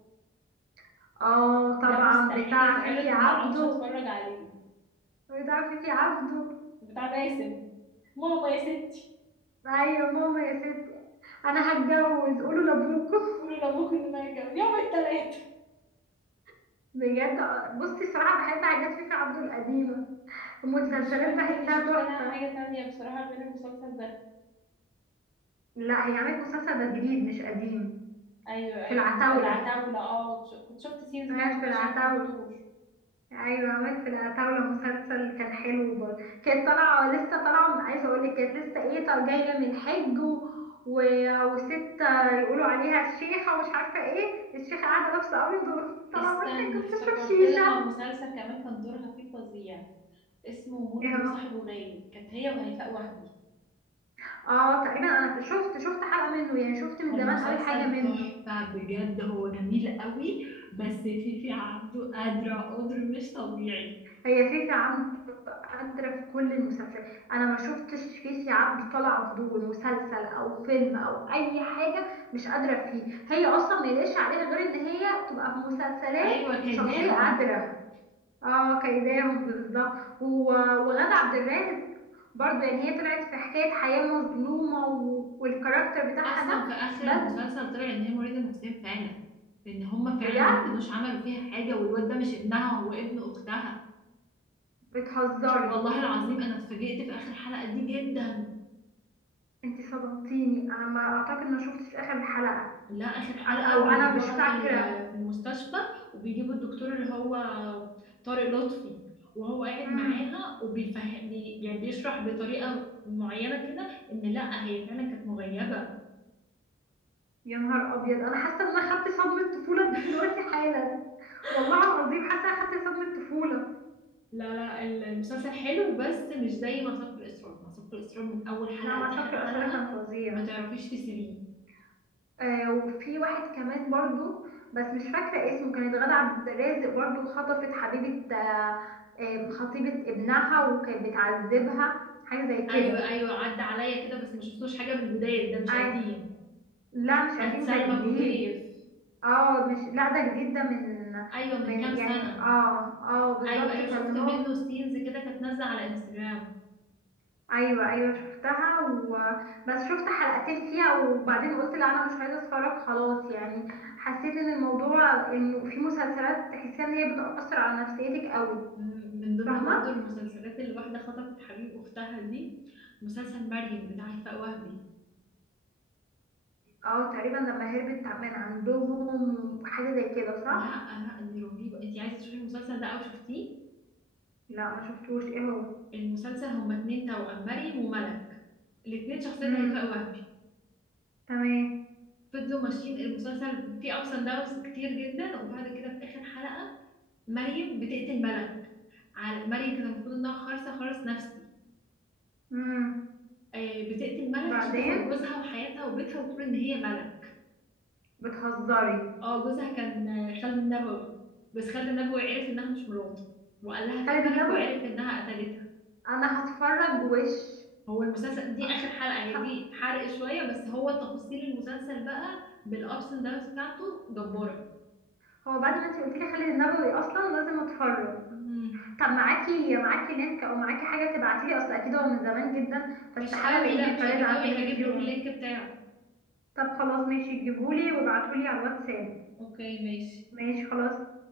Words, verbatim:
اه ده طبعا، مستحيل بتاع فيفي يتعرض وانا مش عبده. هتفرج عليه. بتاع فيفي عبده. بتاع باسم. ماما يا ستي. ايوه ماما يا ستي. انا هتجوز، قولوا لابوكوا. قولوا لابوك ان انا هتجوز يوم التلات. بجد. بصي الصراحه بحب حاجات فيفي عبده القديمه. مش المسلسلات فاكرة، مش بحسها فاكرة لها تحفه. حاجة تانية بصراحة غير المسلسل ده. لا هي عملت مسلسل ده جديد مش قديم. ايوه في ايوه، في العتاوله. العتاولة. اه ش- كنت شفت سينز عملت منه في بس ما العتاوله. كملتوش. ايوه عملت في العتاوله مسلسل كان حلو برضه. كانت طالعه لسه طالعه، عايزه اقول لك كانت لسه ايه طا- جايه من الحج و... و... وست يقولوا عليها الشيخه ومش عارفه ايه. الشيخه قاعده لابسه ابيض وطالعه من الحج استني، وبتشرب افتكرت لها شيشه. مسلسل كمان كان دورها فيه فظيع. اسمه ايه مولد هو؟ مصاحب ورايد، كانت هي وهيفاء وهبي. اه تقريبا انا شفت شفت حلقه منه، يعني شفت من زمان قوي حاجه المسلسل منه. تحفة بجد، هو جميل قوي. بس فيفي عبده قادرة قدر مش طبيعي. هي فيفي عبده قادرة في كل المسلسلات. انا ما شفتش فيفي عبده طالعة في دور مسلسل او فيلم او اي حاجة مش قادرة فيه. هي اصلا ما يليش عليها غير ان هي تبقى في مسلسلات أيوة شخصية كيداهم. قادرة. اه كيداهم بالظبط. و- وغادة عبد الرازق برضه، يعني هي طلعت في حكاية حياة مظلومة و... والكاركتر بتاعها ده. أصلا في آخر بس المسلسل طلع إن هي مريضة نفسيا فعلا. إن هما فعلا ما بجد. كانوش عملوا فيها حاجة، والواد ده مش ابنها، هو ابن أختها. بتهزري. والله العظيم أنا اتفاجئت في آخر حلقة دي جدا. انتي صدمتيني، انا ما اعتقد ما شفتش اخر الحلقة. لا، آخر انا حلقة او انا مش بيجيبوها في فاكرة. ال- في المستشفى. وبيجيبوا الدكتور اللي هو طارق لطفي. وهو قاعد امم. معاها وبيفهم بي يعني بيشرح بطريقة معينة كده إن لا، هي فعلا كانت مغيبة. يا نهار ابيض، انا حاسه ان انا خدت صدمه طفوله دلوقتي حالا. والله العظيم حاسه ان انا خدت صدمه طفوله. لا لا، المسلسل حلو بس مش زي مساق الإصرار. مساق الإصرار من أول لا حلقة ما لآخر شكل اصلا حلقة كان ما فظيع. تعرفيش تسيبيه. آه وفي واحد كمان برضو، بس مش فاكره اسمه، كانت غادة عبد الرازق برضو خطفت حبيبه آه آه خطيبه ابنها وكانت بتعذبها، حاجه زي كده. أيوة أيوة، عدى عليا كده بس ما شفتوش حاجة من البداية، ده مش آه قديم. لا مش كانت قديم ده سلمى أبو جديد. ضيف. اه مش، لا ده جديد ده من أيوة من من كام يعني سنة. اه اه أيوة بالظبط أيوة، شفت كان هو. منه سينز كده كانت نازلة على انستجرام. ايوه ايوه شفتها و... بس شفت حلقتين فيها وبعدين قلت لا انا مش عايزه اتفرج خلاص يعني. حسيت ان الموضوع انه في مسلسلات تحسيها ان هي بتأثر على نفسيتك قوي. مم، من ضمن فاهمه. برضو المسلسلات اللي واحدة خطفت حبيب أختها دي. مسلسل مريم بتاع هيفاء وهبي. اه تقريبا لما هربت من عندهم حاجه زي كده صح. لا لا، دي رهيبة. انتي عايزة تشوفي المسلسل ده أو شفتيه؟ لا ما شفتوش، ايه هو؟ المسلسل هما اتنين توأم، مريم وملك. الاتنين شخصية هيفاء امم. وهبي. تمام. فضلوا ماشيين المسلسل فيه ups and downs كتير جدا، وبعد كده في آخر حلقة مريم بتقتل ملك. على مريم كان المفروض انها خارصة خالص نفسي. امم. آه، بتقتل ملك عشان تاخد بعدين. جوزها وحياتها وبيتها وتقول ان هي ملك. بتهزري. اه، جوزها كان آه، خالد النبوي. بس خالد النبوي عرف انها مش مراته. وقال لها في خالد ملك النبوي. وعرف انها قتلتها. انا هتفرج وش. هو المسلسل دي اخر حلقة، هي دي حرق شوية بس هو تفاصيل المسلسل بقى بالابس اند داونز بتاعته جبارة. هو بعد ما انت قلت لي خالد النبوي اصلا لازم اتفرج. مم. طب معاكي معاكي لينك او معاكي حاجه تبعتي لي، اصل اكيد هو من زمان جدا مش فاستحاله قوي، الاقيه لا مش ريفراد قديم على قوي، هجيب لك التلفزيون. اللينك بتاعه. طب خلاص ماشي، تجيبهولي وابعتهولي على الواتساب. اوكي ماشي. ماشي خلاص.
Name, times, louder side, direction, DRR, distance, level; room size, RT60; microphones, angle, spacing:
voice 1, 1.2-3.8 5.3-6.5 9.6-10.8 11.2-13.4 16.9-20.0 20.3-22.3 25.8-27.9 28.9-29.6 31.3-32.3 33.3-46.7 47.1-47.7 51.0-51.3 54.2-58.3 64.2-65.0 65.5-76.4 77.0-77.7 78.4-81.8 82.3-86.6 87.0-87.3 90.2-90.7 94.9-95.7 99.6-102.7 103.5-104.9 109.8-110.2 117.4-121.0 121.2-123.6 128.8-130.4 132.4-134.3 134.7-141.9 142.3-142.9 145.7-145.9 146.9-148.4 149.2-151.4 151.6-153.7 153.9-154.4 157.5-168.6 169.5-169.8 176.8-180.7 184.5-185.7 189.4-189.7 191.3-191.7 202.5-202.9 204.4-205.0 208.2-209.0 214.1-214.6 216.0-217.5 219.3-219.4 225.5-228.2 228.7-235.1 236.6-239.1 240.4-241.0, right 2 dB, 50° right, 3 dB, 0.4 m, -27 dB
voice 2, 1.8-4.6 6.8-7.7 8.2-9.0 13.4-15.4 20.9-24.1 28.5-32.5 46.1-49.9 50.4-53.3 57.1-64.0 76.2-77.3 86.2-89.2 89.7-93.8 95.6-98.5 102.9-107.9 108.2-109.0 109.3-115.9 119.9-120.3 121.4-121.9 124.3-129.8 130.3-131.4 142.7-146.2 147.4-148.6 151.3-152.5 153.4-156.5 168.8-172.5 172.7-174.8 180.5-183.5 185.9-188.2 188.8-190.2 192.3-196.7 197.3-198.5 198.9-201.2 203.5-207.3 209.2-211.1 211.5-213.2 213.6-215.6 217.9-224.6 228.3-228.8 233.2-235.7 239.4-240.2, equal, 5° left, -3 dB, 0.4 m, -33 dB
4.1 x 2.4 x 2.3 m, 0.98 s
head